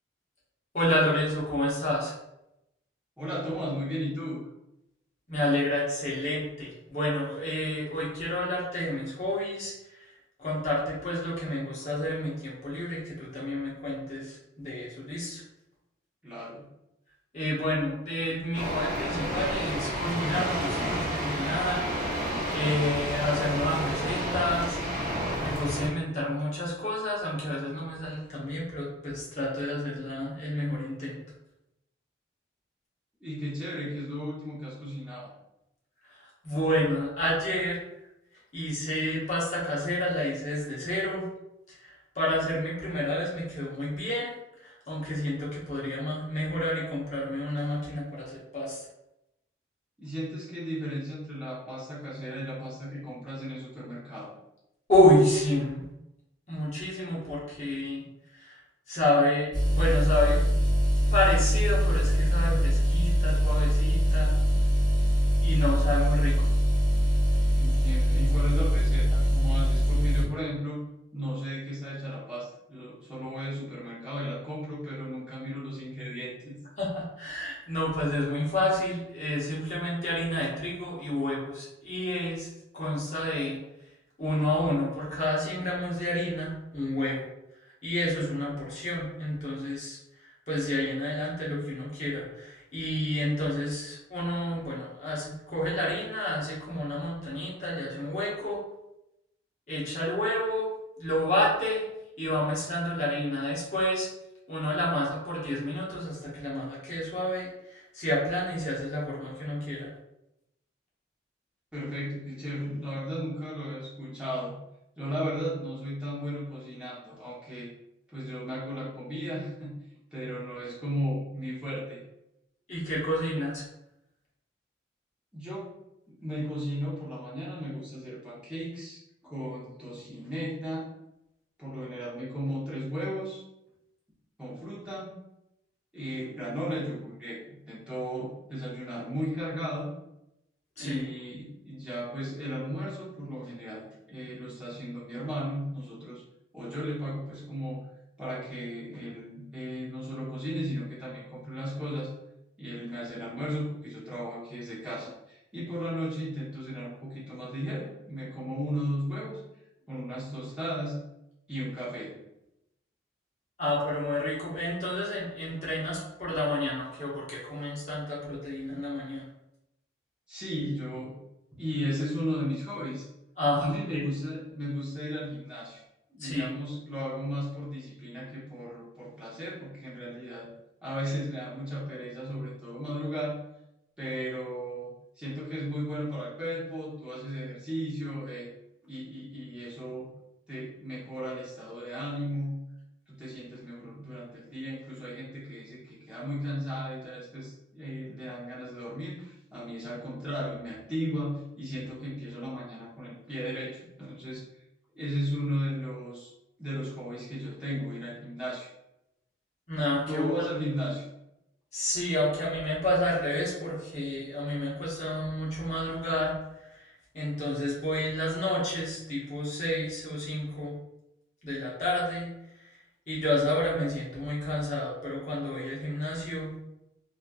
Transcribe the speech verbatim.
Hola Lorenzo, ¿cómo estás? Hola Tomás, muy bien, ¿y tú? Me alegra, excelente. Bueno, eh, hoy quiero hablarte de mis hobbies, contarte pues lo que me gusta hacer en mi tiempo libre y que tú también me cuentes de eso, ¿listo? Claro. Eh, bueno, eh, mi hobby principal es cocinar, me gusta mucho cocinar, eh, hacer nuevas recetas, me gusta inventar muchas cosas, aunque a veces no me salen tan bien, pero pues trato de hacerla el mejor intento. Y qué chévere, ¿qué es lo último que has cocinado? Bueno, ayer hice pasta casera, la hice desde cero. Para hacer mi primera vez me quedó muy bien, aunque siento que podría ma- mejorar y comprarme una máquina para hacer pasta. ¿Y sientes que hay diferencia entre la pasta casera y la pasta que compras en el supermercado? Uy, sí, muchísimo porque sabe, bueno, sabe parecido, pero es que sabe fresquita, suavecita y no sabe muy rico. Entiendo. ¿Y cuál es la receta? ¿Cómo haces? Porque yo, por ejemplo, no sé de qué está hecha la pasta. Yo solo voy al supermercado y la compro, pero nunca miro los ingredientes. No, pues es muy fácil, es simplemente harina de trigo y huevos y es consta de uno a uno por cada cien gramos de harina, un huevo. Y eso es una porción, entonces pues de ahí en adelante lo que uno quiera. Y entonces uno, bueno, hace- coge la harina, hace como una montañita, le hace un hueco, echa el huevo, lo bate y va mezclando la harina. Después uno la amasa por diez minutos hasta que la masa quede suave, se aplana y se hace la forma que uno quiera. Perfecto, qué chévere. La verdad nunca lo he escuchado. Yo la verdad no soy tan bueno cocinando, aunque pues yo me hago la comida, pero no es como mi fuerte. ¿Y qué cocinas? Yo me cocino por la mañana, me gusta hacer pancakes con tocineta. Por lo general me como tres huevos con fruta, eh, granola y yogur griego. Intento desayunar muy cargado Sí. y ya pues el almuerzo por lo general eh, lo está haciendo mi hermano. Nosotros o yo le pago pues como para que él eh, no solo cocine, sino que también compre las cosas y él me hace el almuerzo porque yo trabajo aquí desde casa. Y por la noche intento cenar un poquito más ligero. Me como uno o dos huevos con unas tostadas y un café. Ah, pero muy rico. Entonces, en- ¿entrenas por la mañana o qué? ¿O por qué comes tanta proteína en la mañana? Sí, yo, y ese es uno de mis hobbies. A Ajá, mí me eh, gusta, me gusta ir al gimnasio. sí. Digamos, lo hago más por disciplina que por, por placer, porque en realidad a veces me da mucha pereza, sobre todo madrugar, pero siento que es muy bueno para el cuerpo, tú haces ejercicio eh, y, y, y eso te mejora el estado de ánimo, tú te sientes mejor durante el día, incluso hay gente que dice que queda muy cansada y ya después eh, le dan ganas de dormir, a mí es al contrario, me activa y siento que empiezo la mañana con el pie derecho, entonces ese es uno de los, de los hobbies que yo tengo, ir al gimnasio. Nada, qué ¿Tú vas al bueno. gimnasio? Sí, aunque a mí me pasa al revés porque a mí me cuesta mucho madrugar. Entonces voy en las noches, tipo seis o cinco de la tarde. Y yo a esa hora me siento muy cansado. Pero cuando voy al gimnasio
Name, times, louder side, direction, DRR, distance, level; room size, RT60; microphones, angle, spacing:
voice 1, 0.7-2.1 5.3-10.1 10.4-15.4 17.3-22.2 22.5-24.9 25.2-31.2 36.1-37.8 38.5-41.3 41.7-44.3 44.6-48.8 54.9-55.9 56.5-58.0 58.3-58.6 58.9-59.5 59.8-60.5 61.1-64.4 65.4-66.5 76.8-83.6 84.2-87.2 87.8-98.6 99.7-100.7 101.0-101.8 102.2-104.1 104.5-109.9 122.7-123.6 140.8-141.0 163.6-169.2 173.4-174.0 176.2-176.5 209.7-210.3 211.7-216.3 216.7-216.8 217.1-220.8 221.4-222.3 223.1-226.5, left 1 dB, 40° left, -5 dB, 0.7 m, -29 dB
voice 2, 3.2-4.4 16.2-16.7 33.2-35.3 50.0-54.3 67.5-70.8 71.1-76.6 111.7-114.6 115.0-117.7 118.1-119.7 120.1-122.0 125.3-125.7 126.1-130.9 131.6-133.4 134.4-135.2 135.9-139.9 140.8-146.2 146.5-147.8 148.2-152.1 152.6-159.4 159.9-161.1 161.5-162.2 170.3-171.2 171.6-173.1 173.6-175.8 176.1-180.5 180.8-183.4 184.0-188.5 188.9-190.1 190.5-192.6 193.1-204.4 204.9-206.3 206.6-208.7 210.1-211.0, equal, 5° right, -8 dB, 0.8 m, -35 dB
sound 1, 18.5-25.9, equal, 45° right, 0.7 m, -31 dB
sound 2, 59.5-70.2, equal, 25° left, 1.2 m, -23 dB
2.9 x 2.4 x 2.3 m, 0.85 s
head